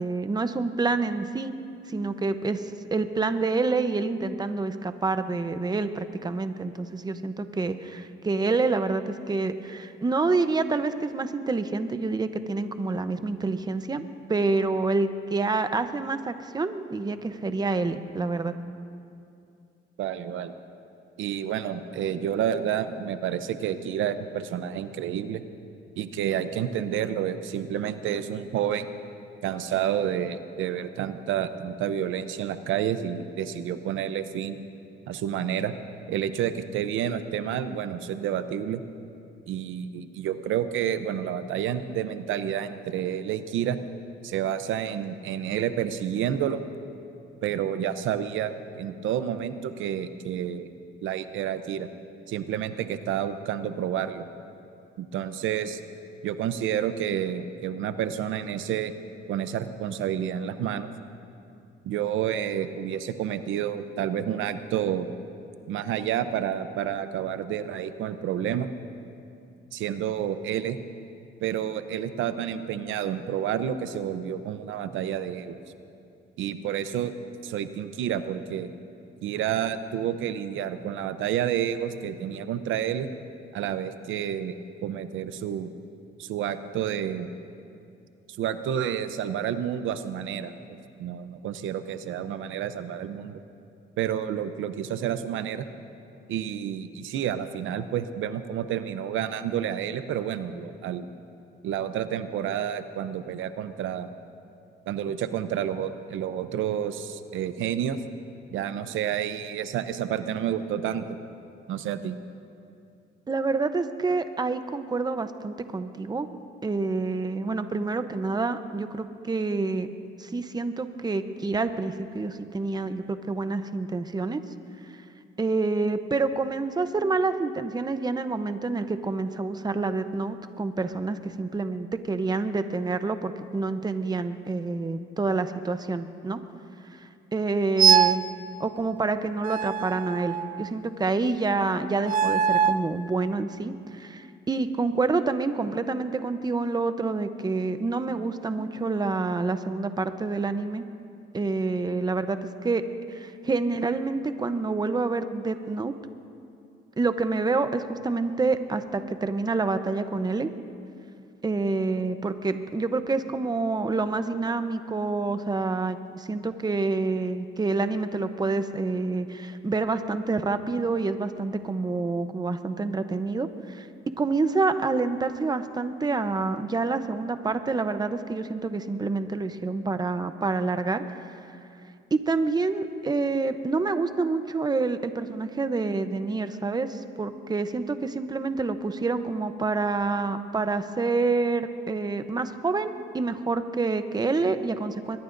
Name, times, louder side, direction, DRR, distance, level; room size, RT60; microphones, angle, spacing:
voice 1, 0.0-1.5 1.9-2.6 2.9-18.5 113.3-116.3 116.6-119.9 120.2-124.4 125.4-136.4 136.9-138.2 138.6-150.8 151.3-152.8 153.1-155.9 157.0-160.5 161.4-173.9 174.2-181.4 182.1-195.2, right 3 dB, 20° right, 10 dB, 0.8 m, -27 dB
voice 2, 20.0-20.5 21.2-25.5 26.0-28.9 29.4-34.6 35.1-35.7 36.1-38.8 39.5-43.8 44.2-46.6 47.4-50.7 51.0-51.9 52.3-54.2 55.0-55.8 56.2-58.9 59.3-60.9 61.8-65.1 65.7-68.7 69.7-70.8 71.4-75.6 76.4-77.1 77.4-78.7 79.2-83.1 83.5-84.5 84.8-85.7 86.2-87.3 88.4-90.5 91.0-93.4 94.0-95.7 96.3-101.1 101.6-104.1 104.9-108.0 108.5-111.1 111.7-112.2, right 9 dB, 85° right, 11 dB, 0.7 m, -29 dB
sound 1, 137.8-138.3 139.4-140.7 142.0-142.9, right 7 dB, 45° right, 0.5 m, -22 dB
23.0 x 20.5 x 2.6 m, 2.5 s
cardioid pair, 90°, 20 cm